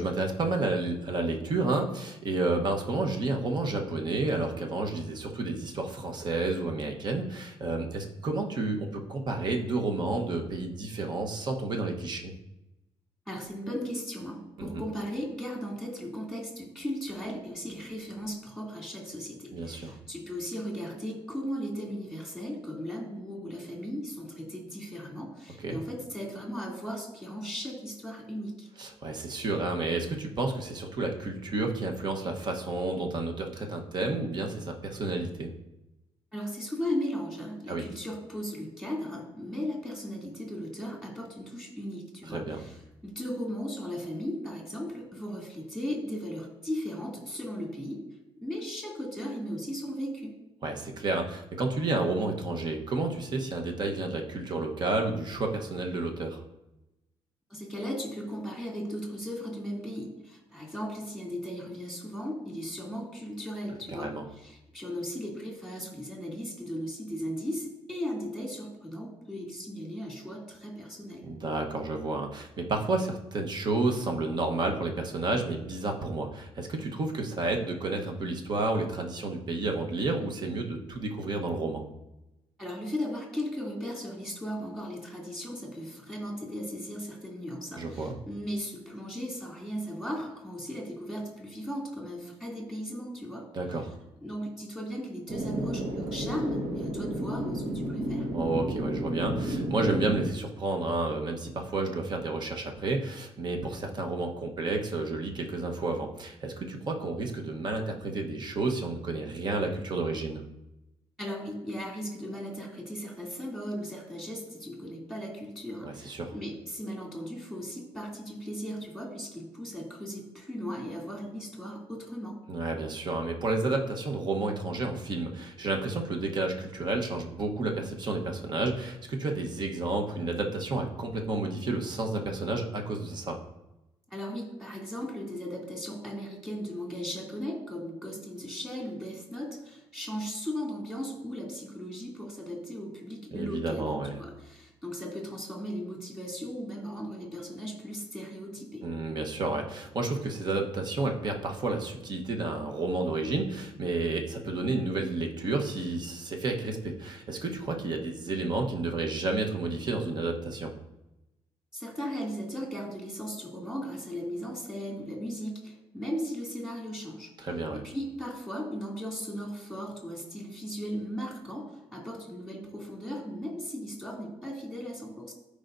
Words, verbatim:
Je m'intéresse pas mal à la à la lecture, hein, et heu, bah, en ce moment, je lis un roman japonais, alors qu'avant, je lisais surtout des histoires françaises ou américaines. Hem, est-ce comment tu on peut comparer deux romans de pays différents sans tomber dans les clichés? Alors c'est une bonne question, hein. Pour Mmh. comparer, garde en tête le contexte culturel et aussi les références propres à chaque société. Bien sûr. Tu peux aussi regarder comment les thèmes universels, comme l'amour ou la famille, sont traités différemment. Et en OK. fait, ça aide vraiment à voir ce qui rend chaque histoire unique. Ouais, c'est sûr, hein, mais est-ce que tu penses que c'est surtout la culture qui influence la façon dont un auteur traite un thème ou bien c'est sa personnalité? Alors c'est souvent un mélange, hein. La Ah oui, culture pose le cadre, mais la personnalité de l'auteur apporte une touche unique, tu très vois. bien. Deux romans sur la famille, par exemple, vont refléter des valeurs différentes selon le pays, mais chaque auteur y met aussi son vécu. Ouais, c'est clair, hein. Mais quand tu lis un roman étranger, comment tu sais si un détail vient de la culture locale ou du choix personnel de l'auteur? Dans ces cas-là, tu peux le comparer avec d'autres œuvres du même pays. Par exemple, si un détail revient souvent, il est sûrement culturel, tu vois. Carrément. Puis on a aussi les préfaces ou les analyses qui donnent aussi des indices, et un détail surprenant peut signaler un choix très personnel. D'accord, je vois, hein. Mais parfois, certaines choses semblent normales pour les personnages, mais bizarres pour moi. Est-ce que tu trouves que ça aide de connaître un peu l'histoire ou les traditions du pays avant de lire, ou c'est mieux de tout découvrir dans le roman? Alors le fait d'avoir quelques repères sur l'histoire ou encore les traditions, ça peut vraiment t'aider à saisir certaines nuances, hein. Je vois. Mais se plonger sans rien savoir rend aussi la découverte plus vivante, comme un vrai dépaysement, tu vois. D'accord. Donc dis-toi bien que les deux approches ont leur charme, mais à toi de voir ce que tu préfères. Oh, ok, ouais, je vois bien. Moi, j'aime bien me laisser surprendre, hein, euh, même si parfois je dois faire des recherches après. Mais pour certains romans complexes, euh, je lis quelques infos avant. Est-ce que tu crois qu'on risque de mal interpréter des choses si on ne connaît rien à la culture d'origine? Alors oui, il y a un risque de mal interpréter certains symboles ou certains gestes si tu ne connais pas la culture, hein. Ouais, c'est sûr. Mais ces malentendus font aussi partie du plaisir, tu vois, puisqu'ils poussent à creuser plus loin et à voir l'histoire autrement. Ouais, bien sûr, hein, mais pour les adaptations de romans étrangers en film, j'ai l'impression que le décalage culturel change beaucoup la perception des personnages. Est-ce que tu as des exemples où une adaptation a complètement modifié le sens d'un personnage à cause de ça? Alors oui, par exemple, des adaptations américaines de mangas japonais comme Ghost in the Shell ou Death Note changent souvent d'ambiance ou la psychologie pour s'adapter au public local, Évidemment, hein, tu ouais. vois. Donc ça peut transformer les motivations ou même rendre les personnages plus stéréotypés. Mmh, bien sûr, ouais. Moi, je trouve que ces adaptations, elles perdent parfois la subtilité d'un roman d'origine, mais ça peut donner une nouvelle lecture si c'est fait avec respect. Est-ce que tu crois qu'il y a des éléments qui ne devraient jamais être modifiés dans une adaptation? Certains réalisateurs gardent l'essence du roman grâce à la mise en scène ou la musique, même si le scénario change. Très bien, Et ouais. puis, parfois, une ambiance sonore forte ou un style visuel marquant apporte une nouvelle profondeur, même si l'histoire n'est pas fidèle à cent pour cent.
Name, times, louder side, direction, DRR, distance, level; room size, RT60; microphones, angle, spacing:
voice 1, 0.0-12.3 14.6-14.8 19.5-20.0 25.6-25.8 28.8-35.5 37.7-37.9 42.3-42.6 50.6-56.4 63.9-64.2 71.2-81.8 87.8-88.1 93.5-93.9 98.3-110.4 115.8-116.3 122.5-133.4 143.3-144.2 148.8-160.7 167.4-167.8, right 2 dB, 45° right, 2 dB, 1.2 m, -31 dB
voice 2, 13.3-28.7 36.3-48.0 48.4-50.3 57.5-71.3 82.6-93.4 94.2-98.3 111.2-122.4 134.1-148.8 161.7-167.5 167.8-175.3, equal, 5° right, -2 dB, 2.7 m, -37 dB
sound 1, 95.3-100.3, right 1 dB, 70° right, 1.6 m, -32 dB
13.5 x 5.0 x 2.7 m, 0.93 s
cardioid pair, 115°, 10 cm